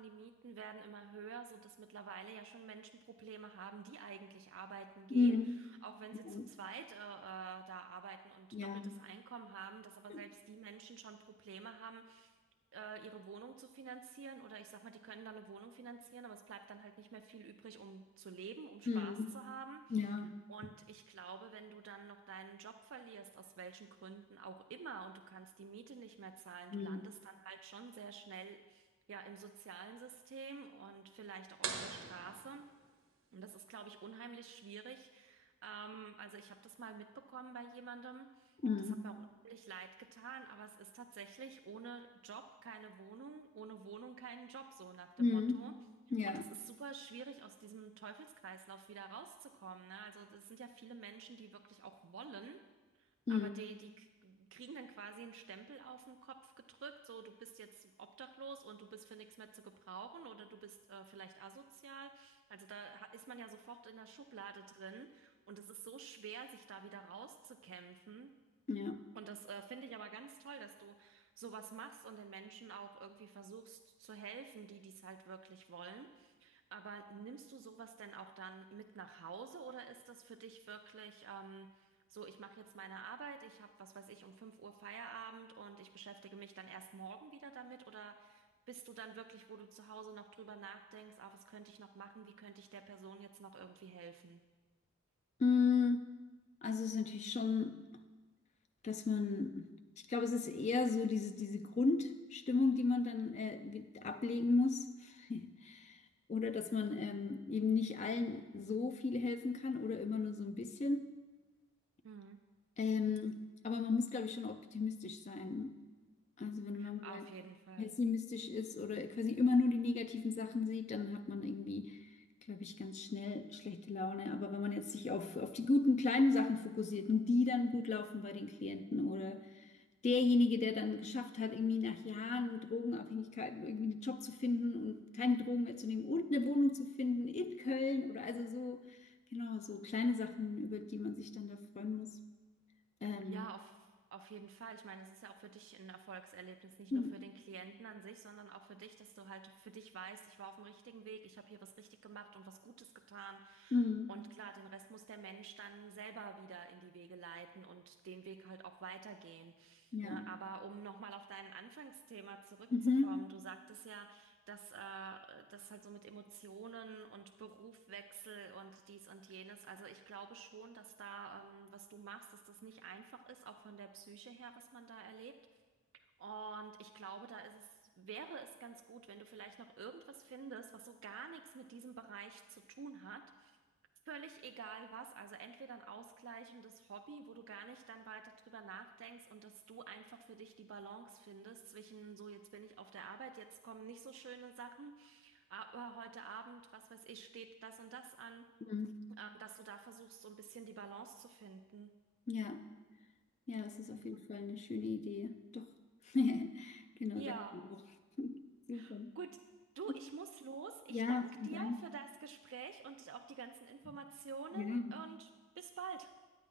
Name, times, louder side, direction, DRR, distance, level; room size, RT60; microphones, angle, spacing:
voice 1, 0.0-5.4 5.7-12.4 12.7-20.0 20.5-32.7 33.3-38.6 38.9-39.1 39.4-45.9 46.3-52.6 53.0-68.3 69.1-94.4 112.0-112.4 116.8-118.0 143.3-162.7 163.0-175.3 176.2-177.7 178.0-183.6 184.1-198.5 199.2-201.9 203.9-204.1 207.2-207.5 208.7-209.4 209.8-215.3 215.6-216.1, right 6 dB, 65° right, 6 dB, 0.4 m, -50 dB
voice 2, 5.1-5.6 6.3-6.5 8.5-8.9 10.1-10.2 18.9-19.3 19.9-20.3 26.7-27.0 38.6-39.0 45.2-45.6 46.1-46.4 53.3-53.5 68.7-69.0 95.4-96.1 96.6-97.8 98.8-99.7 100.1-106.0 106.3-111.1 112.8-113.4 113.6-115.7 116.4-117.2 117.8-122.0 122.5-129.7 130.0-138.8 139.3-142.1 143.0-143.5 146.9-147.1 153.7-154.1 159.9-160.2 162.7-163.1 198.7-198.9 202.3-202.6 203.5-205.7 206.1-207.3 208.2-208.3 208.7-209.1 210.9-211.8 214.5-215.0, left 4 dB, 35° left, 10 dB, 0.3 m, -35 dB
sound 1, 31.6-33.3, right 6 dB, 85° right, 1.0 m, -44 dB
9.3 x 8.4 x 3.7 m, 1.3 s
head